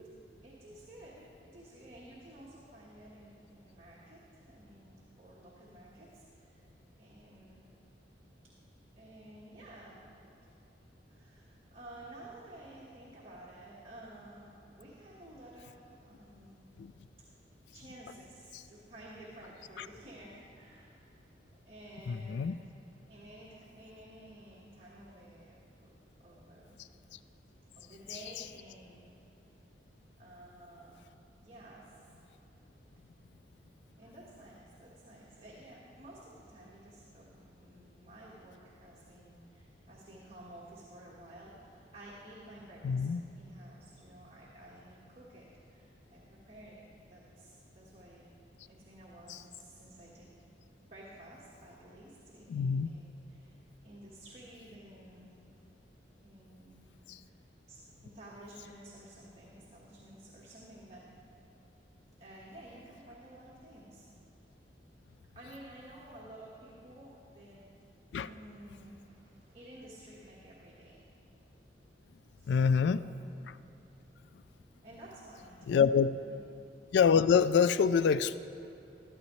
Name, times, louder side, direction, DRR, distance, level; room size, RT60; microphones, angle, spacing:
voice 1, 0.4-6.6 7.0-7.7 9.0-10.4 11.1-16.6 17.7-20.9 21.6-22.5 23.1-26.9 27.7-29.1 30.2-31.0 31.3-32.1 34.0-48.2 48.7-50.5 50.8-53.5 53.8-55.4 56.2-56.8 57.2-57.3 57.7-61.1 62.2-64.1 65.3-67.6 68.2-71.0 72.4-73.1 74.8-75.9 76.2-76.4, right 1 dB, 35° right, -6 dB, 1.5 m, -53 dB
voice 2, 22.1-22.6 42.8-43.2 49.3-49.4 52.5-52.9 57.1-57.2 68.1-68.3 72.5-73.0 73.5-73.6 75.7-76.1 76.9-78.4, left 6 dB, 75° left, 15 dB, 0.3 m, -26 dB
13.0 x 12.5 x 3.1 m, 2.9 s
head